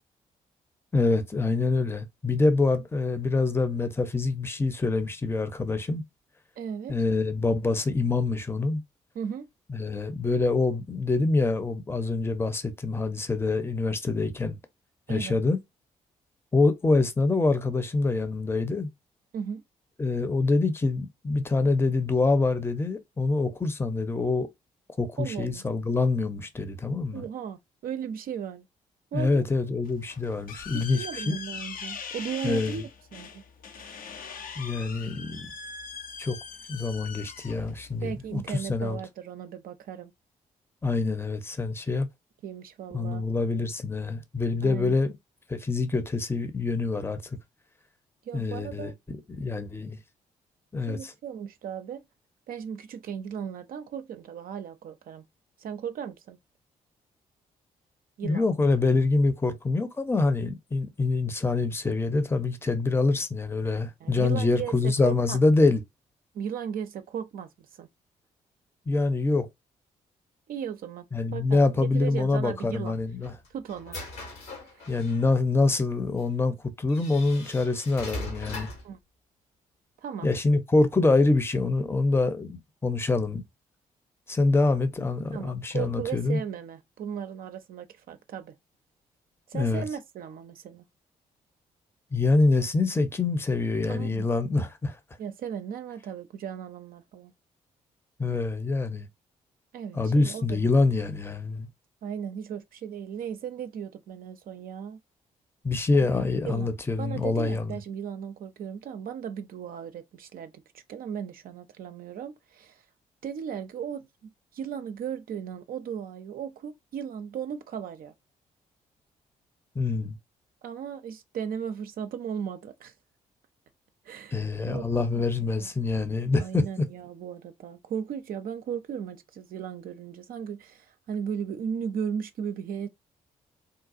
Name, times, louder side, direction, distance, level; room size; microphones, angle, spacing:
voice 1, 0.9-6.0 6.9-8.8 9.7-14.6 15.1-15.6 16.5-18.9 20.0-24.5 25.0-27.2 29.1-31.4 32.4-32.8 34.6-35.5 36.2-36.4 36.7-39.0 40.8-42.1 42.9-45.1 45.5-47.4 48.3-48.9 49.3-50.0 50.7-51.1 58.2-65.8 68.9-69.5 71.1-73.3 74.9-78.7 80.2-83.4 84.3-86.4 89.5-89.8 92.1-95.0 98.2-99.1 99.9-101.7 105.6-107.8 119.7-120.2 124.3-126.8, left 3 dB, 15° left, 0.7 m, -25 dB
voice 2, 6.6-7.0 9.1-9.5 15.1-15.4 19.3-19.6 25.2-25.7 27.1-28.7 29.1-29.5 30.7-33.4 33.8-34.0 38.0-40.1 42.4-43.2 44.6-45.0 48.2-48.9 50.9-52.0 52.5-55.3 55.6-56.4 58.2-58.5 64.0-65.4 66.3-67.9 70.5-71.1 71.3-71.7 71.9-73.0 73.5-74.0 74.6-74.9 78.8-79.0 80.0-80.3 85.3-88.6 89.5-90.8 93.9-94.3 95.2-97.3 99.7-100.7 102.0-105.0 105.9-106.1 106.5-112.8 113.2-114.1 114.5-118.1 120.6-122.9 124.0-125.7 126.3-132.9, right 8 dB, 60° right, 0.5 m, -36 dB
sound 1, 29.9-38.9, left 6 dB, 55° left, 0.6 m, -41 dB
sound 2, 72.9-75.3 76.2-76.3 76.9-78.9, left 2 dB, 75° left, 1.6 m, -40 dB
3.9 x 2.3 x 2.5 m
hypercardioid pair, 45°, 17 cm